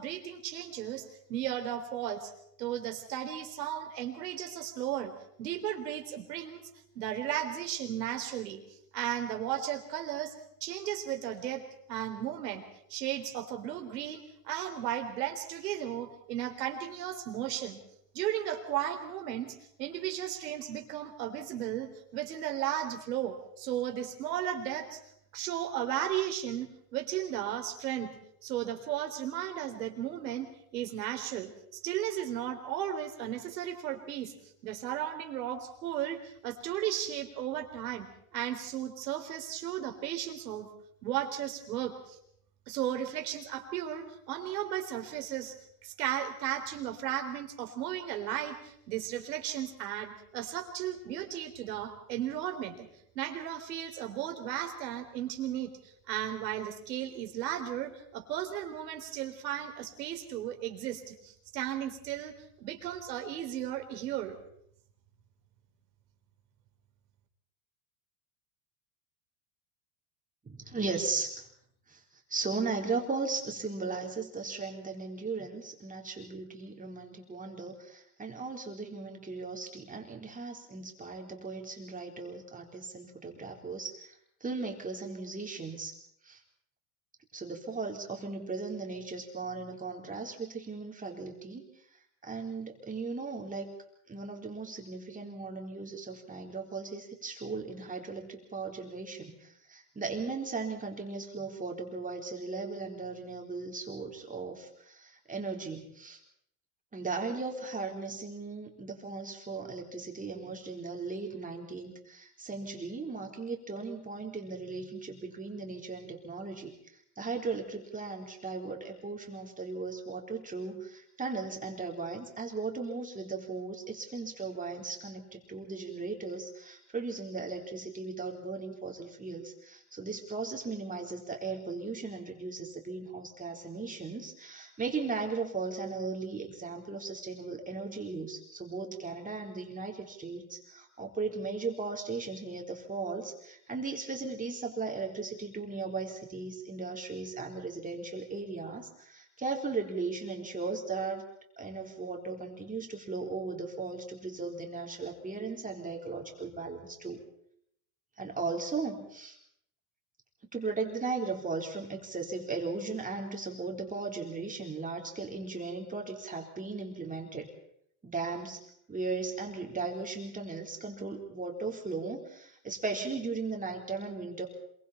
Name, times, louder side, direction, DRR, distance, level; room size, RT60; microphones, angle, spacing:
voice 1, 0.0-2.3 2.6-5.1 5.4-6.7 7.0-8.6 8.9-10.3 10.6-11.6 11.9-12.6 12.9-17.8 18.1-25.0 25.3-28.1 28.4-34.3 34.6-38.1 38.3-40.7 41.0-42.2 42.7-45.6 45.8-52.9 53.2-62.3 62.6-64.4, right 11 dB, 80° right, 4 dB, 3.8 m, -35 dB
voice 2, 70.5-71.4 71.9-72.0 72.3-83.9 84.4-85.9 86.3-86.4 87.3-91.6 92.2-93.7 94.1-106.2 106.9-116.7 117.2-151.3 151.6-157.2 158.2-159.4 160.5-167.5 168.0-168.6 168.9-174.5, right 4 dB, 15° right, 1 dB, 4.1 m, -37 dB
27.0 x 23.0 x 4.4 m, 0.71 s
supercardioid pair, 110°, 49 cm